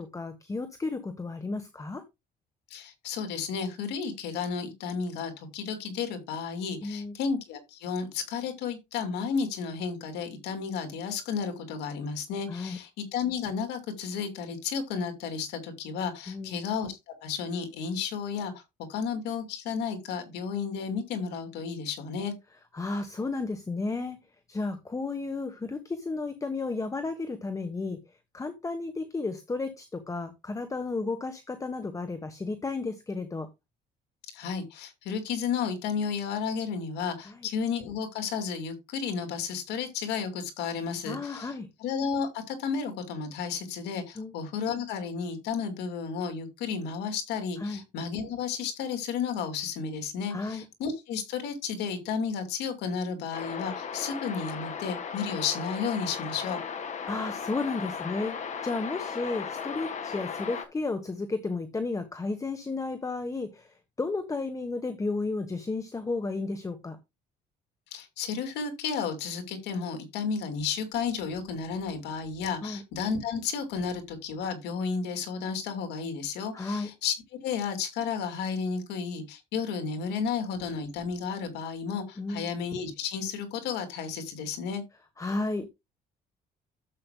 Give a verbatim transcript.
とか気をつけることはありますか？そうですね。古い怪我の痛みが時々出る場合、うん、天気や気温、疲れといった毎日の変化で痛みが出やすくなることがありますね。はい。痛みが長く続いたり強くなったりしたときは、うん、怪我をした場所に炎症や他の病気がないか病院で見てもらうといいでしょうね。ああ、そうなんですね。じゃあ、こういう古傷の痛みを和らげるために、簡単にできるストレッチとか体の動かし方などがあれば知りたいんですけれど。はい。古傷の痛みを和らげるには、はい。急に動かさずゆっくり伸ばすストレッチがよく使われます。ああ、はい。体を温めることも大切で、うん、お風呂上がりに痛む部分をゆっくり回したり、はい。曲げ伸ばししたりするのがおすすめですね。はい。もしストレッチで痛みが強くなる場合は、すぐにやめて無理をしないようにしましょう。ああ、そうなんですね。じゃあ、もしストレッチやセルフケアを続けても痛みが改善しない場合、どのタイミングで病院を受診した方がいいんでしょうか？セルフケアを続けても痛みがにしゅうかん以上良くならない場合や、はい。だんだん強くなるときは病院で相談した方がいいですよ。はい。しびれや力が入りにくい、夜眠れないほどの痛みがある場合もうん。早めに受診することが大切ですね。はい。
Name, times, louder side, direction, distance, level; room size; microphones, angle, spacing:
voice 1, 0.0-2.0 6.8-7.2 12.5-12.8 16.3-16.5 22.7-24.2 24.5-33.5 37.2-37.5 41.0-41.7 44.2-44.3 47.6-47.8 50.3-50.7 57.1-67.0 72.6-72.8 76.5-76.9 82.2-82.6 85.2-85.7, left 3 dB, 20° left, 1.2 m, -33 dB
voice 2, 2.7-18.5 18.9-22.3 34.3-41.5 41.8-56.6 67.9-77.1 77.4-84.8, left 6 dB, 85° left, 2.6 m, -32 dB
sound 1, 53.3-60.7, left 6 dB, 45° left, 1.7 m, -36 dB
12.0 x 7.7 x 2.2 m
cardioid pair, 110°, 17 cm